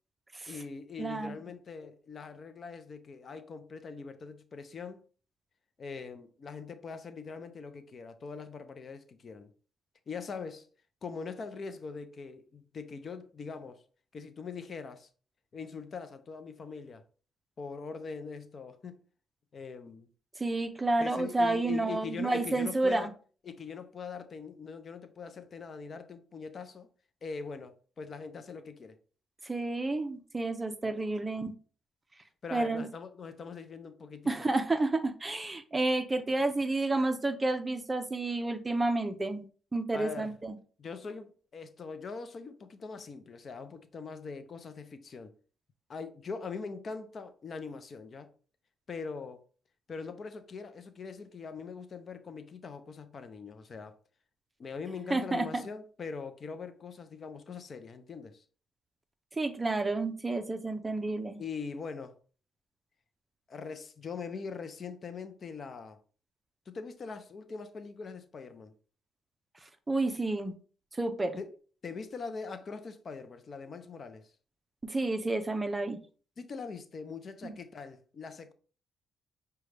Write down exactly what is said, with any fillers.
Y, y Claro, literalmente la regla es de que hay completa libertad de expresión. Eh, la gente puede hacer literalmente lo que quiera, todas las barbaridades que quieran. Y ya sabes, como no está el riesgo de que, de que yo, digamos, que si tú me dijeras e insultaras a toda mi familia por orden esto, em, sí, que claro, o se- sea, y, y y- y que no, yo no no, y hay que yo no pueda, censura. y que yo no pueda darte, no, yo no te pueda hacerte nada ni darte un puñetazo, eh, bueno, pues la gente hace lo que quiere. Sí, sí, eso es terrible. Pero a ver, Pero nos estamos, nos estamos desviando un poquitico. eh, ¿qué te iba a decir? Y digamos tú qué has visto así últimamente. A ver, Interesante. yo soy un- esto, yo soy un poquito más simple, o sea, un poquito más de cosas de ficción. Ay, yo, a mí me encanta la animación, ¿ya? Pero, pero no por eso quiera, eso quiere decir que a mí me gusta ver comiquitas o cosas para niños, o sea, me, a mí me encanta la animación, pero quiero ver cosas, digamos, cosas serias, ¿entiendes? Sí, claro, sí, eso es entendible. Y bueno, res- yo me vi recientemente la... ¿Tú te viste las últimas películas de Spider-Man? Uy, sí, súper. ¿Te, te viste la de Across the Spider-Verse, la de Miles Morales? Sí, sí, esa me la vi. ¿Sí te la viste, muchacha? ¿Qué tal? La sec-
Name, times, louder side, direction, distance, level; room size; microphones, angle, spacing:
voice 1, 0.5-5.0 5.8-9.5 10.1-10.7 11.0-13.8 14.1-15.1 15.5-17.0 17.6-19.0 19.5-20.1 21.0-23.1 23.4-26.9 27.2-29.0 30.8-31.1 32.4-34.3 39.9-40.4 40.8-45.3 45.9-48.3 48.9-49.4 49.9-54.0 54.6-58.4 61.4-62.2 63.5-66.0 66.7-68.7 71.4-71.6 71.8-74.3 76.4-78.5, left 5 dB, 45° left, 0.5 m, -42 dB
voice 2, 1.0-1.4 20.4-23.1 29.4-31.5 32.5-32.9 34.3-39.4 39.7-40.6 55.1-55.6 59.3-61.4 69.9-70.5 71.0-71.4 74.8-76.0 77.4-77.5, right 2 dB, 20° right, 0.6 m, -30 dB
6.1 x 2.2 x 3.3 m
cardioid pair, 90°, 0 cm